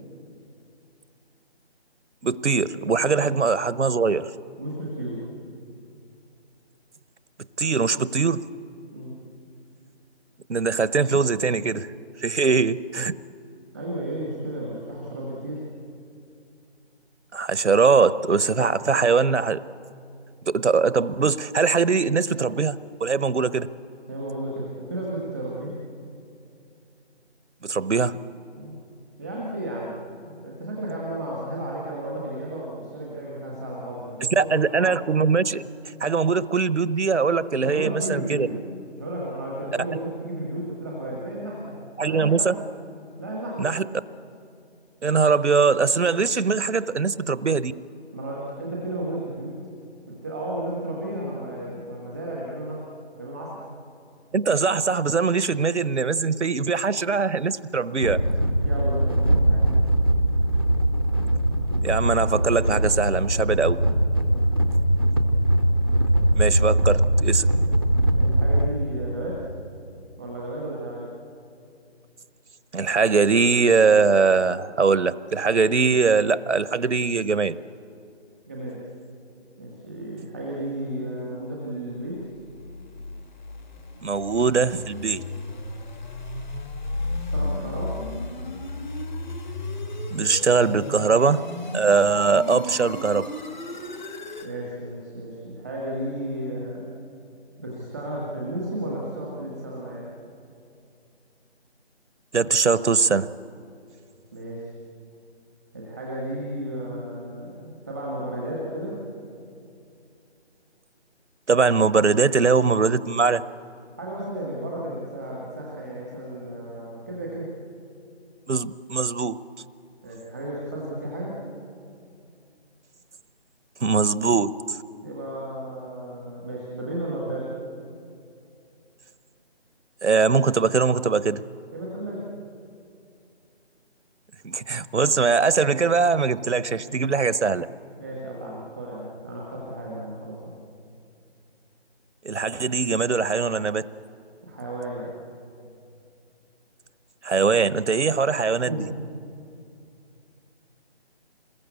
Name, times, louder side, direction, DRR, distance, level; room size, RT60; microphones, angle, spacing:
voice 1, 2.2-4.3 7.6-8.5 10.5-11.9 12.2-13.1 17.3-19.6 20.5-23.7 27.6-28.2 34.4-35.6 36.0-38.5 42.0-42.6 43.6-43.8 45.0-47.7 54.3-58.2 61.8-63.8 66.3-67.5 72.7-77.5 84.0-85.2 90.1-91.5 91.7-93.3 102.3-103.3 111.5-113.4 118.5-119.4 123.8-124.8 130.0-131.4 134.4-137.7 142.2-143.8 147.2-148.9, right 5 dB, 80° right, 16 dB, 1.0 m, -21 dB
voice 2, 4.6-5.2 8.9-9.2 13.7-15.6 24.1-25.7 28.5-28.8 29.2-34.9 37.5-38.6 38.9-42.7 43.2-43.8 48.1-49.6 50.1-52.8 53.2-53.6 58.6-59.7 68.2-69.5 70.2-71.1 78.5-78.8 79.6-82.3 87.2-88.1 94.4-96.9 97.6-100.1 104.3-104.7 105.7-109.1 114.0-117.5 120.0-121.5 125.0-127.5 131.7-132.3 138.0-140.6 144.4-145.1 148.7-149.1, right 1 dB, ahead, -4 dB, 1.0 m, -33 dB
sound 1, 58.0-68.7, right 1 dB, 20° right, 0.7 m, -21 dB
sound 2, 82.3-94.5, left 2 dB, 40° left, 2.2 m, -34 dB
27.5 x 21.0 x 8.3 m, 2.6 s
figure-of-eight pair, 170°, 34 cm